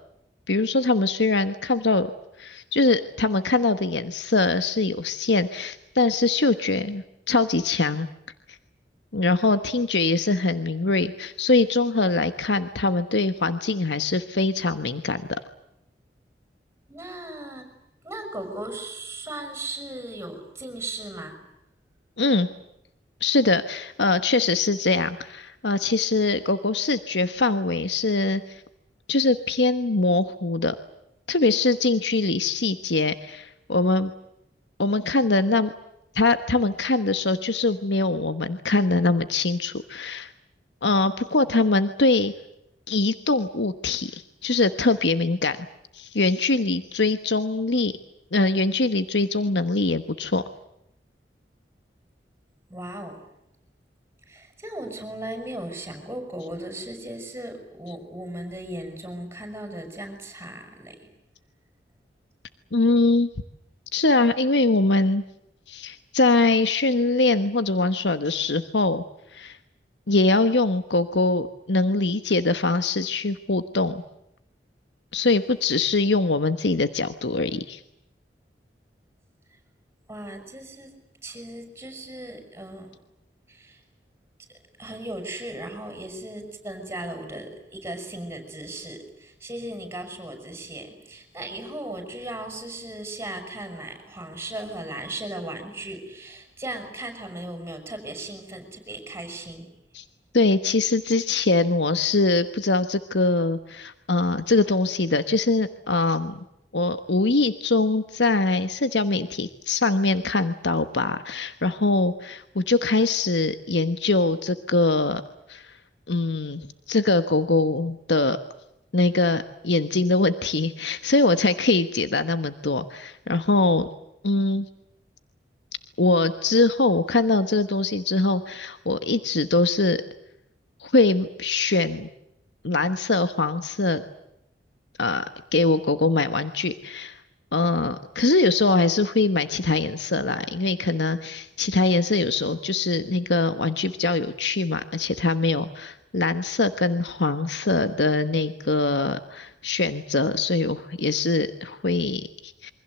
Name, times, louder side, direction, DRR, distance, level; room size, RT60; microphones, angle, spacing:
voice 1, 0.5-2.1 2.4-8.1 9.1-15.3 22.2-22.5 23.2-28.6 29.1-30.8 31.3-34.1 34.8-35.7 36.1-40.3 40.8-42.3 42.9-45.6 45.9-47.9 48.3-50.4 62.7-63.3 63.9-65.2 65.7-69.0 69.3-69.6 70.1-74.0 75.1-77.8 99.9-100.0 100.3-106.4 106.7-115.2 115.5-115.7 116.1-118.4 118.9-123.9 124.2-124.7 126.0-130.0 130.8-132.1 132.6-134.0 135.0-135.2 135.5-137.2 137.5-152.7, left 3 dB, 85° left, 11 dB, 1.2 m, -23 dB
voice 2, 16.9-17.6 18.0-21.4 52.7-53.2 54.3-61.0 80.1-80.9 81.2-82.9 83.5-83.8 84.8-99.7, right 1 dB, 15° right, 7 dB, 6.1 m, -37 dB
27.5 x 24.5 x 7.9 m, 0.83 s
head